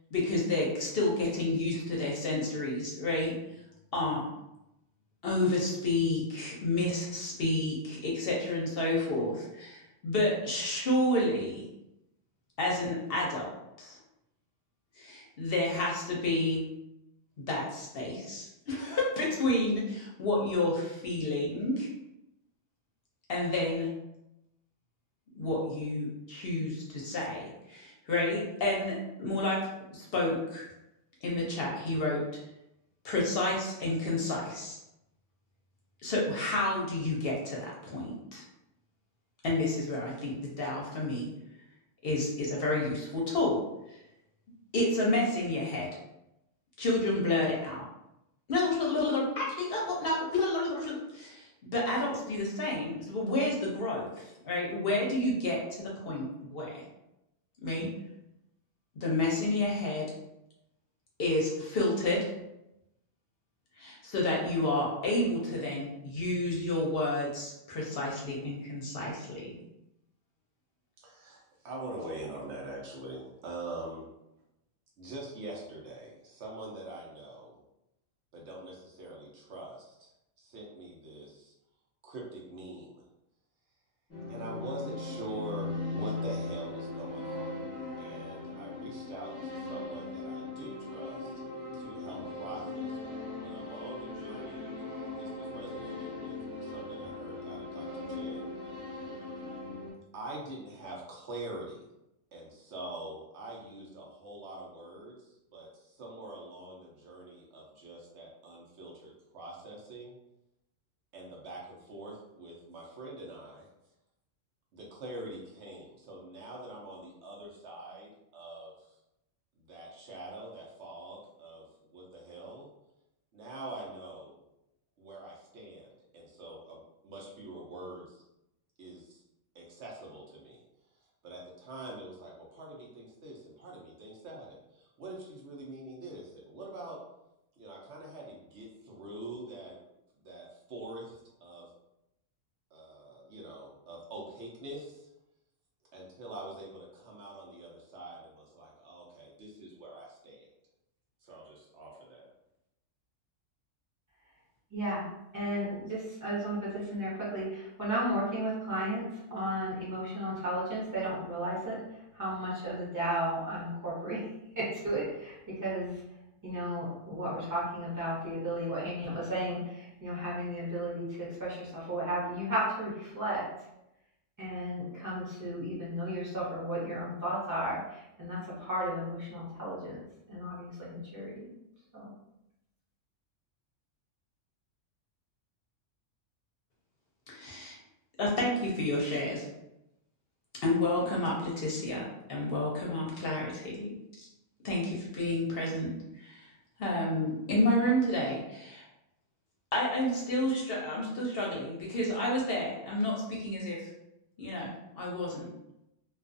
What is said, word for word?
because they're still getting used to their sensories, right? Um, overspeak, misspeak, et cetera, and so forth. But surely, as an adult, there has to be that space between what you're feeling and then what you choose to say, right? And Morlife spoke in the chat, he wrote, precise and concise. So how do you get to that point? And this is where I think the DAO for me is, is a very useful tool. It's a mess in your head. Children blurt it out. But adults do the same. So where's the growth, right? Where do you get to the point where, right? The mess in your head is filtered so that you are able to then use your words precisely and concisely. I want to weigh in on that actually. Um, just yesterday, someone that I know but don't necessarily trust sent me this cryptic meme. And I wasn't sure what the hell was going on. And I reached out to someone that I do trust to help process. And along the journey, this was resonating with something I heard out of Doctor Jen. I didn't have clarity. And so I used a whole lot of words, but somewhere along the journey of just that unfiltered processing and the back and forth with my friend and I, the clarity came. So now that I'm on the other side of that shadow, that fog of what the hell, now I know where I stand. And so um, much fewer words is accessible to me. But at the time it was like, well, part of me thinks this and part of me thinks that. And what if she's really meaning this? And what about, you know, I kind of had to get through that that forest of, uh, you know, of opaqueness until I was able to come out on the other side and was like, oh, okay, this is where I stand. So I'll just offer that. Yeah, and just, I just want to put this in there quickly. When I'm working with clients on emotional intelligence, they don't realize it, how much of the DAO I'm incorporating into it, because, you know, what we're talking about, the ability, what Amy was saying, you know, having the ability to express yourself or what have you, you have to reflect and come to even know yourself or what your own thoughts are. And that's a part of emotional intelligence and obviously maturity. So. Uh, thank you for your shares. And welcome up, Leticia, and welcome up, Clarity. Thank you for being present um, in my room today. I, I'm still I'm still struggling because I was there. I'm not speaking as if, you know, I wasn't.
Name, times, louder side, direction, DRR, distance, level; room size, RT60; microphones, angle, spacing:
voice 1, 0.1-3.3 3.9-4.3 5.2-11.7 12.6-13.5 13.8-14.0 15.0-16.6 17.4-21.9 23.3-23.9 25.3-29.6 29.9-30.7 31.2-32.2 33.0-34.8 36.0-38.4 39.4-41.3 42.0-43.6 43.9-44.0 44.7-45.9 46.8-47.8 48.5-56.8 57.6-57.9 59.0-60.1 61.2-62.3 63.8-69.6 187.3-187.8 188.2-189.5 190.6-193.9 194.2-194.3 194.6-195.9 196.2-196.5 196.8-198.9 199.7-203.9 204.4-205.5, left 2 dB, 60° left, -3 dB, 0.7 m, -30 dB
voice 2, 71.0-74.1 75.0-77.6 78.3-80.1 80.4-81.5 82.0-83.0 84.3-87.6 88.0-91.3 91.7-96.3 96.6-98.5 100.1-101.8 102.3-110.2 111.1-113.7 114.7-118.9 119.6-122.7 123.3-124.3 125.0-128.2 128.8-129.2 129.5-130.6 131.0-137.0 137.6-139.8 140.2-141.7 142.7-145.1 145.9-150.5 151.2-152.3, right 2 dB, 65° right, -3 dB, 0.9 m, -44 dB
sound 1, 84.1-99.9, left 2 dB, 15° left, 1.0 m, -39 dB
voice 3, 154.7-155.1 155.3-164.3 164.5-166.0 166.4-173.5 174.4-180.0 180.3-181.5 181.9-182.1, equal, 15° right, -8 dB, 0.8 m, -34 dB
2.4 x 2.3 x 2.5 m, 0.86 s
omnidirectional pair, 1.3 m